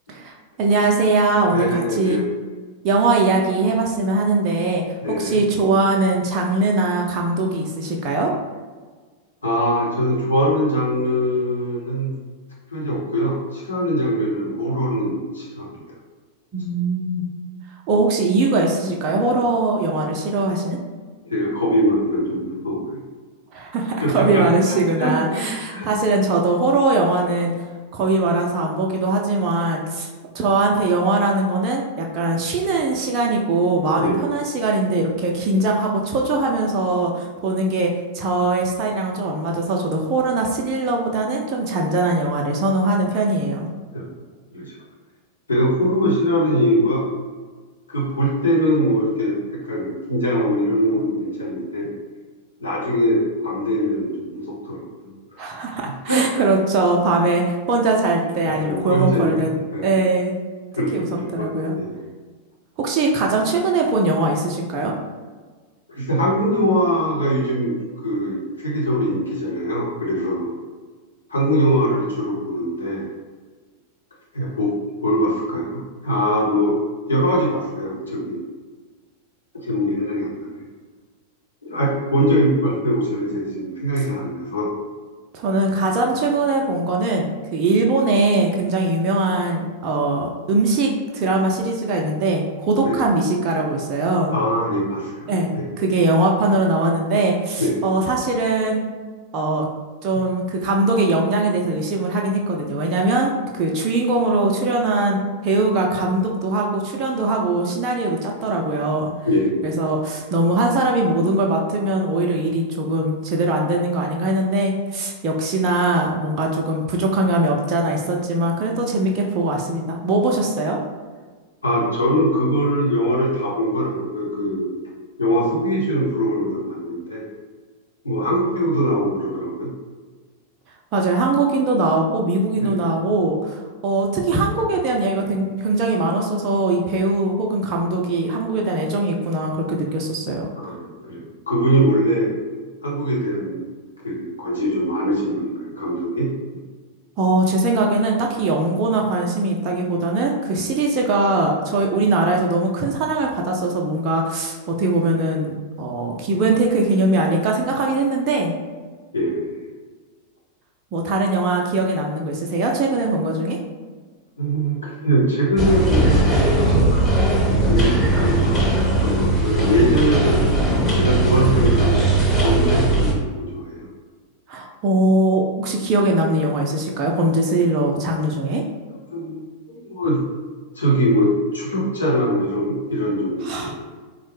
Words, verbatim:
안녕하세요. 오늘 네, 같이 안녕하세요. 영화 이야기 해봤으면 하는데, 혹시 네네. 좋아하는 장르나 감독이 있으실까요? 아, 저는 좋아하는 장르는 특별히 없고요. 싫어하는 장르는 호러는 싫어합니다. 음. 어, 혹시 이유가 있으실까요? 호러 영화를 싫어하시는? 제가 겁이 많아서 좀 무서워요. 겁이 많으시구나. 사실은 저도 호러 영화는 거의 말아서 안 보기도 하지만, 저한테 영화라는 거는 약간 쉬는 시간이고 마음이 네. 편한 시간인데 이렇게 긴장하고 초조하면서 보는 게 저의 스타일이랑 좀 안 맞아서 저도 호러나 스릴러보다는 좀 잔잔한 영화를 선호하는 편이에요. 네, 그러시구나. 제가 호러 싫어하는 이유가 그 볼 때는 뭐 이렇게 약간 긴장하고 이런 건 괜찮은데 나중에 밤 되면 좀 무섭더라고요. 그렇죠. 밤에 혼자 잘 때 아니면 네, 혼자, 골목거리는 네, 네, 그럴 특히 때 좀, 막, 무섭더라고요. 네. 혹시 가장 최근에 본 영화 있으실까요? 글쎄, 한국 영화가 요즘 그 세계적으로 인기잖아요. 그래서 한국 영화를 주로 보는데 네, 뭐, 뭘 봤을까요? 아, 뭐, 여러 가지 봤어요. 저기, 제목이 생각이 안 나네. 아, 먼저 말씀해 보시면 제가 지금 생각이 잘 안 나서. 저는 가장 최근에 본 거는 그 일본의 굉장히 유명한 어, 음식 드라마 시리즈가 있는데 네. 고독한 미식가라고 있어요. 아, 네, 봤어요. 네, 네, 그게 영화판으로 나왔는데 네, 어, 사실은 어, 좀 그 감독의 역량에 대해서 의심을 하긴 했거든요. 왜냐면 그 주인공으로 출연한 배우가 감독도 하고 출연도 하고 시나리오도 짰더라고요. 예, 그래서 너무 한 사람이 모든 걸 맡으면 오히려 일이 조금 제대로 안 되는 거 아닌가 했는데 역시나 뭔가 조금 부족한 감이 없지 않아 있었지만 그래도 재밌게 보고 왔습니다. 뭐 보셨어요? 아, 저는 그거를, 영화를 다 본 건 아니고요. 그, 영화 소개해주는 프로그램에서 봤는데, 뭐, 한국 배우도 나오고 그러더라고요. 맞아요. 한국인도 나오고 미국인도 네, 나오고 어, 특히 한국에 대한 이야기가 굉- 굉장히 많았어서 이 배우 혹은 감독이 한국에 대한 애정이 있구나 그렇게 느꼈었어요. 아, 그래요. 그분이 원래 한국에 대한 그 관심이 좀 많으신 분인가요, 감독이? 어, 제 생각에는 딱히 연고나 관심이 있다기보다는 그 시리즈가 저희 우리나라에서 너무 큰 사랑을 받았어서 뭔가 어떻게 보면은 어, 기브앤테이크 개념이 아닐까 생각하긴 했는데 예. 뭐 다른 영화 기억에 남는 거 있으세요? 최근에 본 거 중에? 음, 글쎄요. 최근에 그, 그 예전에는 저한테는 범죄 스릴러 좋아해요. 어, 혹시 기억에 남는 영화 있으실까요? 범죄 스릴러 장르 중에? 음, 뭐 저기 뭐 추격자나 뭐 이런 이런 종류.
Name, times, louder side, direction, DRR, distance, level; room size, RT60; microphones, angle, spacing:
voice 1, 0.1-2.2 2.8-8.3 16.5-17.2 17.9-20.8 23.5-27.5 27.9-30.1 30.3-43.7 55.4-59.5 59.8-60.4 60.9-61.7 62.8-64.9 85.3-94.3 95.3-95.5 95.8-98.8 99.3-99.7 100.0-109.1 109.6-120.8 130.9-140.5 147.2-158.5 160.9-163.6 174.5-178.6 183.4-183.7, right 2 dB, 35° right, 0 dB, 0.4 m, -21 dB
voice 2, 1.5-2.2 5.0-5.4 9.4-12.1 12.7-15.8 21.2-23.0 24.0-25.4 25.7-25.9 33.9-34.2 43.9-44.1 44.5-44.7 45.5-47.1 47.9-51.9 52.6-55.8 56.1-56.5 58.5-59.3 59.7-60.0 60.7-61.9 65.9-70.6 71.3-73.1 74.3-74.7 75.0-76.8 77.1-78.4 79.6-80.5 81.6-84.7 92.8-93.0 94.3-95.3 95.5-95.6 97.6-97.7 109.2-109.7 121.6-124.7 125.2-127.2 128.0-129.7 132.6-132.8 140.6-142.3 142.8-143.6 144.0-146.3 159.1-159.5 164.4-167.1 167.5-170.4 170.9-171.9 172.4-173.9 178.2-178.3 179.1-180.2 180.7-183.7, equal, 80° left, -5 dB, 1.0 m, -22 dB
sound 1, 165.6-173.1, right 2 dB, 5° left, 0.8 m, -18 dB
3.8 x 2.1 x 3.1 m, 1.4 s
figure-of-eight pair, 90°, 0 cm